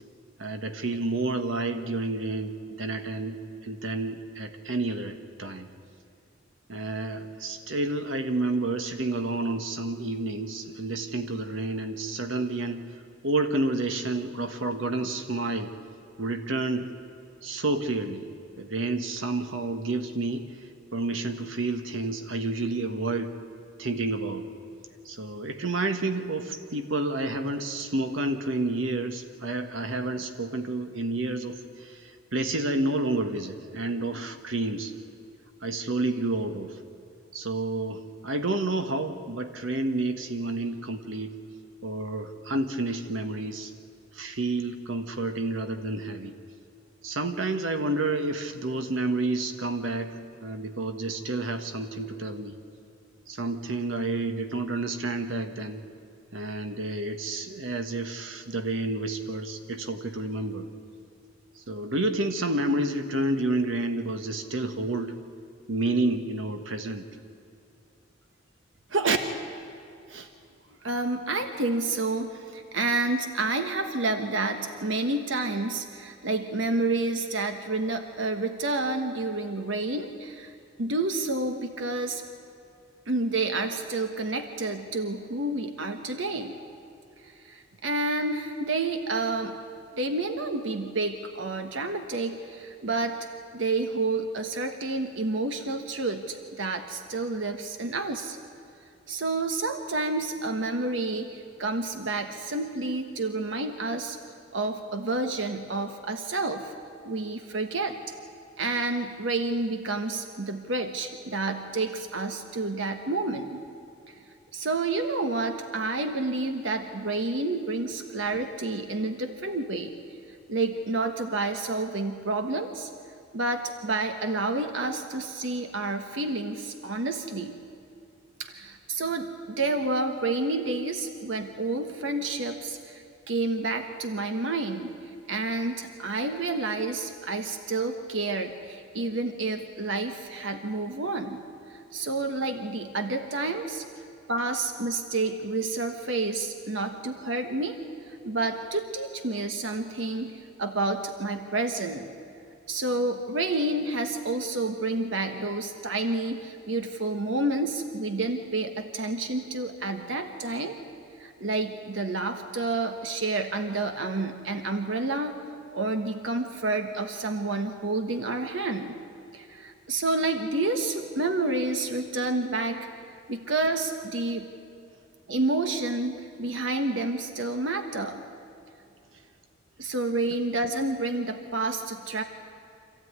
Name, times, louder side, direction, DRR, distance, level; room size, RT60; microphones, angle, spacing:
voice 1, 0.4-3.4 3.6-5.7 6.7-12.8 13.2-15.7 16.2-16.9 17.4-18.3 18.6-20.5 20.9-23.4 23.8-24.4 25.0-34.9 35.6-36.7 37.3-41.3 41.8-43.7 44.1-46.3 47.0-50.1 50.4-52.6 53.3-55.8 56.3-60.6 61.7-65.2 65.7-67.1, right 2 dB, 90° right, 7 dB, 1.5 m, -30 dB
voice 2, 70.8-80.5 80.8-82.2 83.1-86.5 87.2-89.5 89.9-93.2 93.5-98.4 99.1-104.2 104.5-106.7 107.0-107.9 108.6-113.6 114.1-114.2 114.5-119.9 120.5-122.9 123.3-127.6 128.4-134.9 135.3-141.4 141.7-143.8 144.3-147.8 148.0-152.1 152.7-160.8 161.2-165.4 165.7-169.0 169.3-172.9 173.3-174.5 175.3-178.2 179.8-182.2, right 2 dB, 70° right, 6 dB, 1.3 m, -29 dB
26.0 x 15.0 x 9.6 m, 2.6 s
head